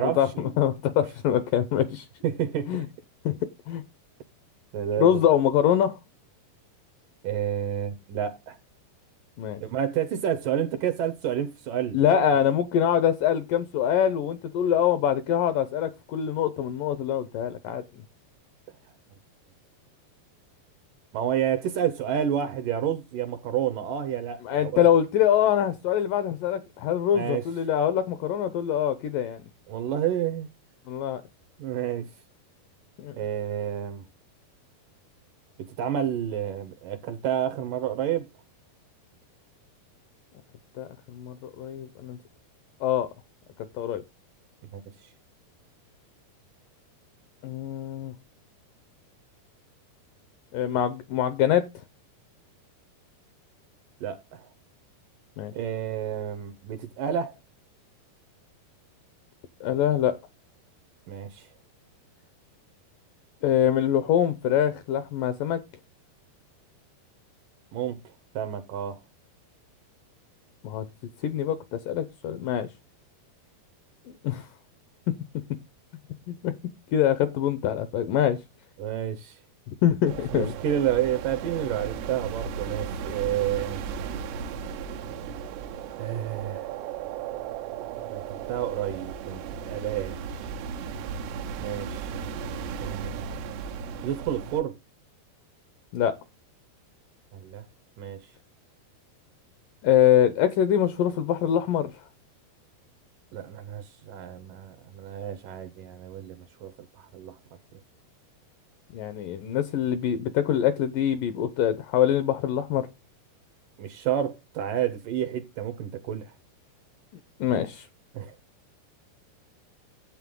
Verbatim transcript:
متعرفش. ما تعرفش المكان، ماشي. رز سلام. او مكرونه؟ آه لا. ماشي. ما انت هتسأل سؤال، انت كده سألت سؤالين في سؤال. لا، انا ممكن اقعد اسال كام سؤال وانت تقول لي اه، بعد كده هقعد اسالك في كل نقطه من النقط اللي انا قلتها لك عادي. ما هو يا تسأل سؤال واحد، يا رز يا مكرونة، اه يا لا، انت هو لو قلت لي اه، انا السؤال اللي بعده هسالك هل رز، تقول لي ماشي. لا، هقول لك مكرونه تقول لي اه كده يعني. والله. والله. ماشي. آه بتتعمل، آه، اكلتها اخر مرة قريب؟ اكلتها اخر مره قريب انا. اه، اكلتها قريب. ماشي. مم، آه، معج... معجنات. لا. ماشي. آه بتتقلى؟ آه، لا لا. ماشي. آه، من اللحوم، فراخ، لحمه، سمك. ممكن سمك، اه. ما هو تسيبني بقى، كنت اسالك السؤال. ماشي. كده اخدت بنت على قفاك. ماشي. ماشي. مش مشكلة لو هي بتاعتين اللي عرفتها برضه. ماشي. آه، آه، أكلتها قريب ما بتتقلاش. ماشي. بتدخل الفرن؟ لا. لا. ماشي. آه، الاكله دي مشهوره في البحر الاحمر. لا ملهاش، ما ملهاش عادي يعني، واللي مشهورة في البحر الأحمر فيه. يعني الناس اللي بي... بتاكل الاكله دي بيبقوا ت- حوالين البحر الاحمر. مش شرط، عادي في أي حتة ممكن تاكلها. ماشي.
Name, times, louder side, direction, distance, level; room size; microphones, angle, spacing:
voice 1, 0.0-0.5 2.2-2.9 4.7-5.3 7.2-8.6 9.6-12.2 18.7-18.8 21.1-24.9 27.1-27.5 29.7-30.5 31.6-32.1 33.1-34.0 35.6-38.3 44.7-45.1 54.0-54.5 55.5-57.4 61.1-61.5 67.7-69.0 78.8-79.4 80.3-83.8 86.0-86.9 88.1-90.2 91.6-92.1 92.8-93.2 94.0-94.8 97.3-97.7 98.0-98.3 103.3-107.4 113.8-116.3 118.1-118.4, right 10 dB, 75° right, 2.1 m, -30 dB
voice 2, 0.6-2.1 2.7-2.9 3.3-3.4 3.7-3.8 5.0-5.9 9.4-9.6 11.9-17.8 24.5-29.4 30.9-31.2 33.0-33.2 40.8-42.2 42.8-43.1 43.8-44.0 47.4-48.1 50.5-51.7 55.4-55.5 59.6-60.1 63.4-65.6 70.6-70.8 71.2-72.7 74.2-74.5 75.1-75.2 76.3-76.5 76.9-78.4 79.8-80.5 95.9-96.2 99.8-101.9 108.9-112.9 117.4-117.9, left 10 dB, 80° left, 2.0 m, -24 dB
sound 1, 80.1-94.6, right 7 dB, 90° right, 3.1 m, -36 dB
12.0 x 8.0 x 3.7 m
omnidirectional pair, 4.6 m